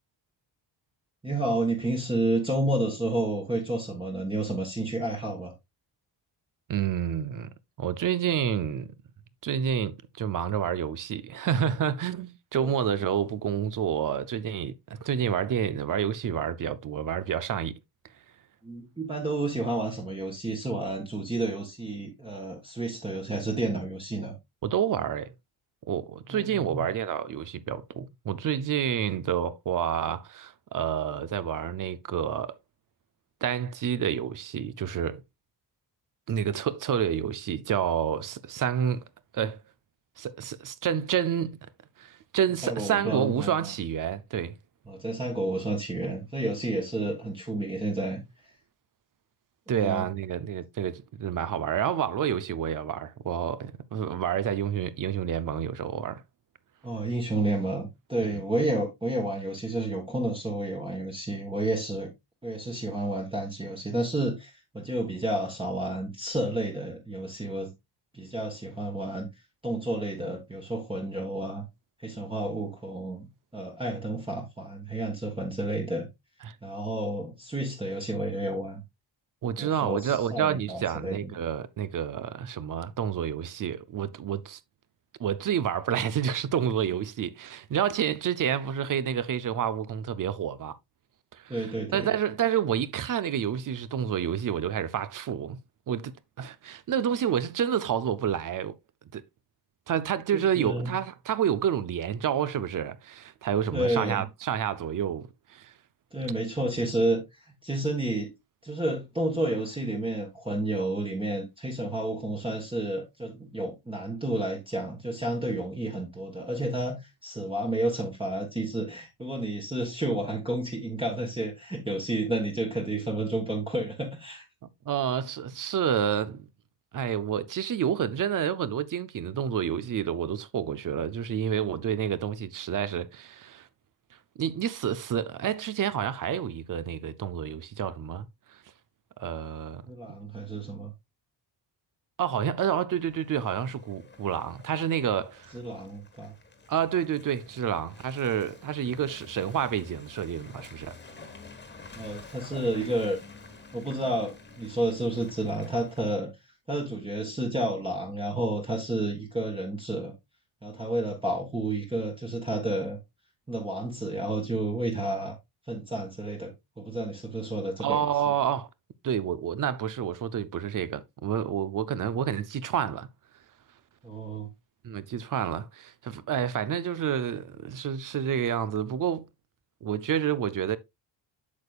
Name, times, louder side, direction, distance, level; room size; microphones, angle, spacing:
voice 1, 1.2-5.5 12.6-12.7 18.6-24.3 26.3-26.8 42.6-43.7 44.9-48.2 49.7-50.1 56.8-62.1 62.4-67.7 68.1-69.3 69.6-71.6 72.0-76.1 76.6-78.8 79.6-81.3 91.5-92.1 100.3-101.0 103.7-104.3 106.1-108.3 108.6-124.4 139.9-140.9 145.5-146.3 151.9-153.2 153.7-156.3 156.7-160.1 160.6-163.0 163.5-165.3 165.7-168.3 174.0-174.5, right 1 dB, 10° right, 1.3 m, -31 dB
voice 2, 6.7-7.5 7.8-8.9 9.4-17.7 24.6-25.3 25.9-32.6 33.4-35.2 36.3-39.0 39.3-39.6 40.2-41.6 42.0-44.6 49.7-56.2 58.2-58.4 76.4-76.5 79.4-84.6 85.2-90.8 91.3-95.6 95.9-98.7 99.1-99.2 99.9-105.7 106.1-106.2 124.9-126.5 126.9-133.7 134.4-138.6 139.2-139.8 142.2-145.6 146.7-151.0 167.8-168.7 169.0-173.1 174.8-179.3 179.8-180.8, right 9 dB, 50° right, 0.6 m, -29 dB
Car passing by / Engine, 142.9-156.1, left 4 dB, 25° left, 1.5 m, -50 dB
8.3 x 6.8 x 2.4 m
wide cardioid pair, 145°, 43 cm